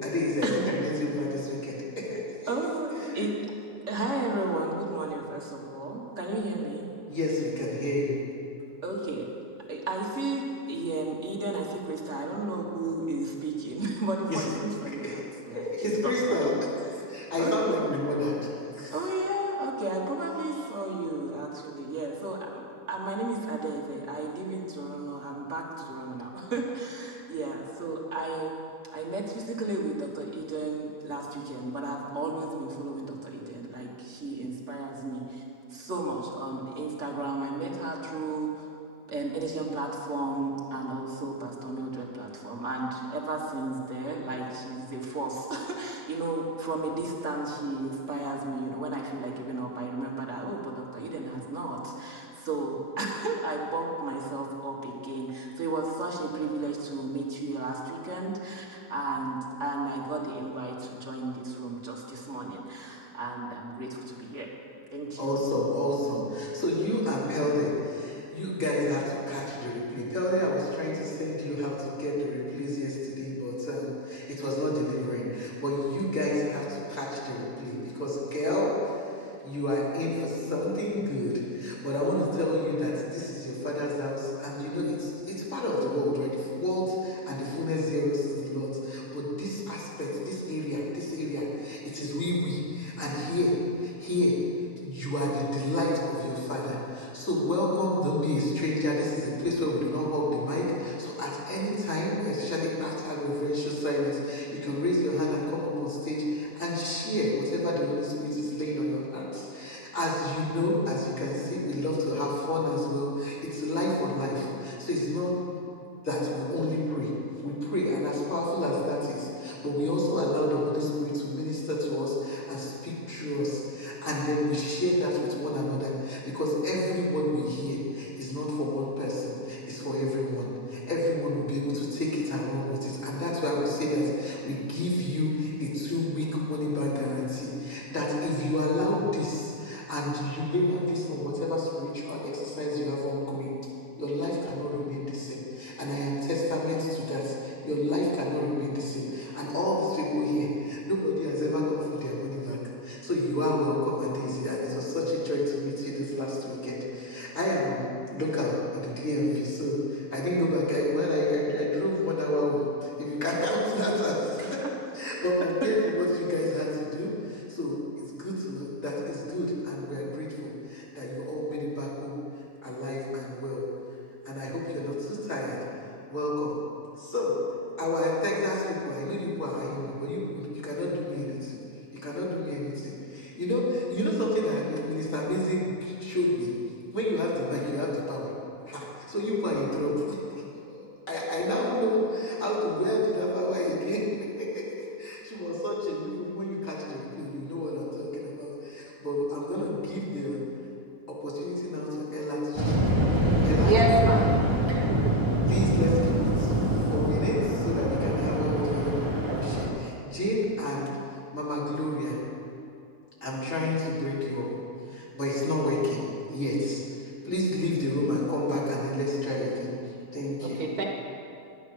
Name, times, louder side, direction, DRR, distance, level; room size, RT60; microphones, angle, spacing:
voice 1, 0.0-2.2 2.9-3.2 7.1-8.2 14.3-14.4 15.0-16.5 16.8-18.9 65.2-115.4 116.0-117.1 117.4-143.5 144.0-164.6 164.9-172.2 172.6-173.7 174.2-175.6 176.1-176.6 177.0-177.4 177.8-181.6 181.9-186.5 186.9-188.3 188.7-200.4 201.1-203.0 203.4-203.7 205.4-209.1 209.4-212.2 213.2-214.5 214.9-219.7 220.1-220.6, left 1 dB, 60° left, -6 dB, 3.1 m, -30 dB
voice 2, 2.5-3.3 3.9-6.9 8.8-9.3 9.7-15.2 15.5-15.7 16.0-16.5 17.4-17.8 18.9-28.5 28.9-35.4 35.7-38.7 39.1-64.5 64.9-65.4 164.4-164.7 165.9-166.0, right 2 dB, 55° right, -2 dB, 2.0 m, -33 dB
Waves surf, 202.6-209.7, right 1 dB, 20° right, 1.6 m, -25 dB
voice 3, 203.6-204.3 204.7-205.0 209.3-209.4 220.4-220.8, right 1 dB, 80° right, 0 dB, 1.8 m, -25 dB
10.5 x 9.2 x 6.2 m, 2.6 s
omnidirectional pair, 1.6 m